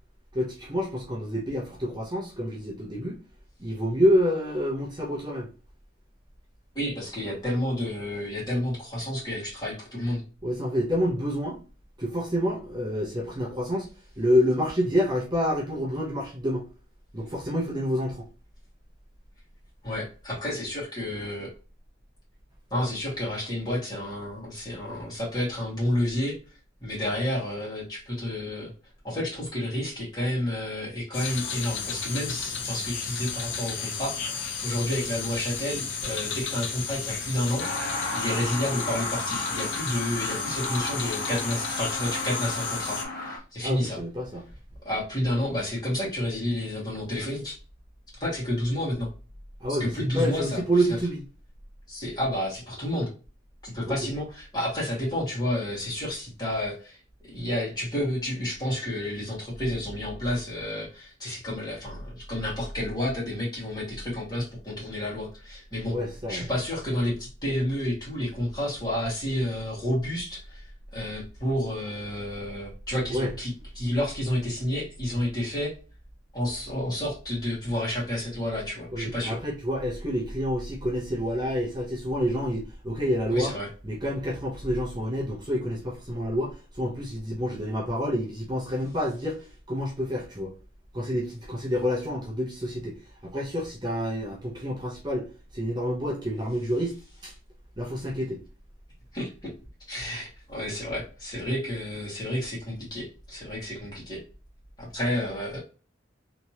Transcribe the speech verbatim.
Tu vois, typiquement, je pense que dans des pays à forte croissance, comme je disais au début, il vaut mieux euh, monter sa boîte soi-même. Oui, parce qu'il y a tellement de, il y a tellement de croissance qu'il y a du travail pour tout le monde. Ouais, ça en fait il y a tellement de besoins que forcément, euh, c'est la première croissance, le, le marché d'hier n'arrive pas à répondre aux besoins du marché de demain. Donc forcément, il faut des nouveaux entrants. Ouais. Après, c'est sûr que, non, c'est sûr que racheter une boîte, c'est un, c'est un, ça peut être un bon levier, mais derrière, euh, tu peux te, en fait, je trouve que le risque est quand même, euh, est quand même énorme, parce que même, si- enfin, ce que tu disais par rapport au contrat, aujourd'hui avec la loi Châtel, euh, dès que tu as un contrat qui a plus d'un an, il est résiliable par une partie. Il n'y a plus de, il y a plus cette notion de cadenas, enfin, tu vois, tu cadenas un contrat. C'est Ah fini oui, je ça. savais pas ça. À plus d'un an, bah, c'est comme ça que tu résilies les abonnements téléphoniques. C'est pour ça que c'est que douze mois maintenant. Ah Parce ouais, que donc plus de c'est douze pas, mois, c'est aussi ça, pour le ça B deux B. c'est ah bah c'est pour tout le monde. Tu peux Ok. facilement. Bah après ça dépend, tu vois. euh, C'est sûr si t'as, euh, il y a, tu peux, tu- je pense que les entreprises elles ont mis en place. euh, tu sais, c'est comme la, enfin, c'est comme n'importe quelle loi. T'as des mecs qui vont mettre des trucs en place pour contourner la loi. Mais bon, Ouais, c'est ça, je ouais. suis pas sûr que dans les petites P M E et tout, les contrats soient assez euh, robustes euh, pour, euh, tu vois, qu'ils sont, Ouais, qui, qui lorsqu'ils ont été signés, ils ont été faits en, en sorte de pouvoir échapper à cette loi-là, tu vois. Je suis oui. pas sûr. Après, tu vois, est-ce que les clients aussi connaissent ces lois-là? Et ça, tu sais, souvent les gens, ils- ok, il y a la Oui, c'est loi, vrai. mais quand même quatre-vingts pour cent des gens sont honnêtes, donc soit ils connaissent pas forcément la loi, soit en plus ils se disent, bon, j'ai donné ma parole, et ils y penseraient même pas à se dire comment je peux faire, tu vois. Quand c'est des petites, quand c'est des relations entre deux petites sociétés. Après, sûr, si t'as un- un- ton client principal, c'est une énorme boîte qui a une armée de juristes, là, faut s'inquiéter. Ouais, c'est vrai. C'est vrai que c'est vrai que c'est compliqué. C'est vrai que c'est compliqué. Après, euh,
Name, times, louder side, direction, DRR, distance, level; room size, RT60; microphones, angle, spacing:
voice 1, 0.3-3.2 3.6-5.5 10.4-11.6 12.0-13.9 14.2-16.6 17.1-18.3 43.6-44.5 49.6-51.2 53.8-53.9 65.9-66.5 73.1-73.3 78.9-83.5 83.8-90.5 90.9-95.2 95.5-97.3 97.8-98.4, equal, 25° right, -3 dB, 0.8 m, -28 dB
voice 2, 6.8-10.2 19.8-21.5 22.7-26.4 26.8-28.7 29.0-37.7 38.1-44.0 44.8-47.6 48.2-49.1 49.7-50.6 51.9-53.1 53.6-57.0 57.2-66.0 66.3-75.7 76.3-79.4 83.3-83.7 99.1-99.5 99.9-104.2 104.8-105.6, left 1 dB, 20° left, -6 dB, 2.0 m, -30 dB
sound 1, 31.1-43.0, left 5 dB, 65° left, 0.7 m, -33 dB
Truck, 37.6-43.4, left 2 dB, 50° left, 1.2 m, -33 dB
3.4 x 3.0 x 2.8 m, 0.35 s
head